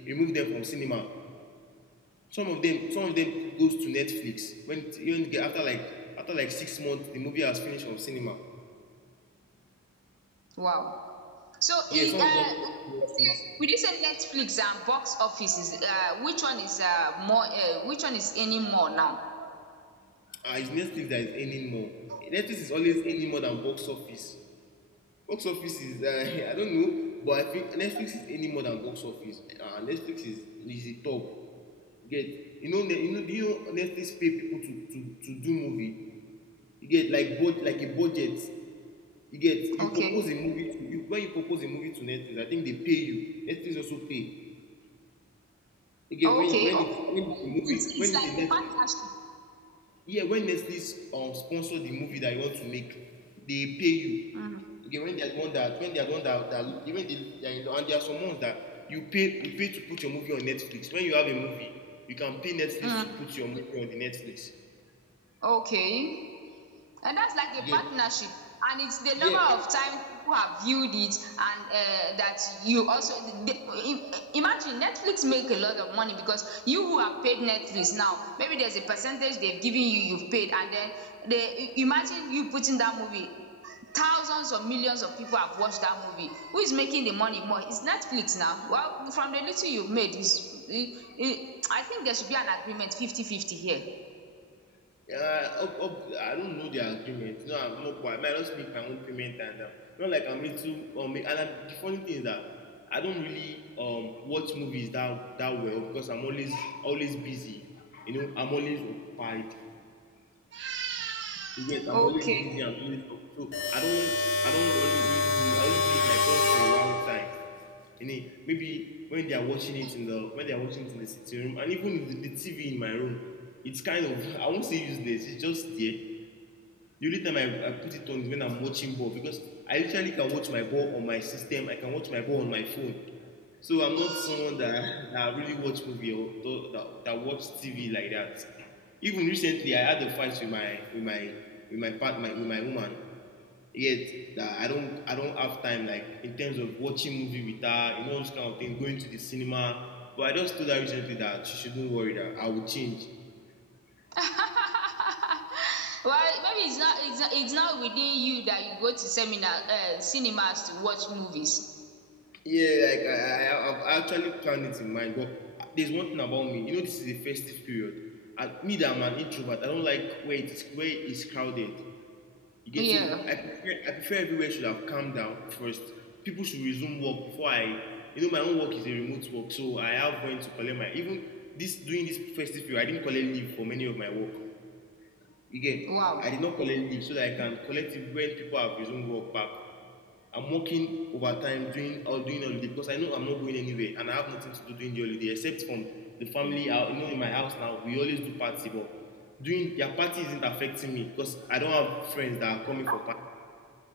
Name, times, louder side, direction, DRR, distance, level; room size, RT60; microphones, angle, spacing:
voice 1, 0.1-1.1 2.3-5.9 6.2-8.4 11.9-13.3 20.4-21.9 22.2-24.4 25.3-31.3 32.0-32.3 32.6-36.0 36.8-38.5 39.3-43.2 43.5-44.3 46.1-48.5 50.1-52.9 53.5-54.2 54.8-58.6 58.9-61.7 62.1-64.5 67.6-67.8 69.2-69.4 95.1-99.7 100.0-102.5 102.9-107.6 107.9-109.5 111.6-117.3 118.0-123.2 123.6-126.0 127.0-133.0 133.6-138.7 139.0-141.4 141.7-143.0 143.7-149.9 150.2-153.1 162.4-167.9 168.4-171.7 172.7-175.8 176.2-177.8 178.1-181.2 181.6-184.3 185.5-185.9 186.2-189.7 190.3-195.9 196.2-198.9 199.4-203.1, left 3 dB, 40° left, 7 dB, 1.3 m, -31 dB
voice 2, 10.6-11.2 11.6-12.5 13.2-19.5 20.4-20.6 22.1-22.2 27.9-28.0 39.8-40.2 46.2-46.8 47.7-48.9 54.4-54.6 62.8-63.1 65.4-66.1 67.0-68.3 68.6-83.3 83.6-93.8 110.5-112.4 119.8-119.9 134.0-134.4 154.1-161.6 172.8-173.2 185.9-186.3 196.4-196.5 202.9-203.0, right 4 dB, 55° right, 7 dB, 1.3 m, -28 dB
vw-sawfade, 113.5-117.4, left 3 dB, 60° left, 2.3 m, -26 dB
29.0 x 22.0 x 6.5 m, 2.3 s
head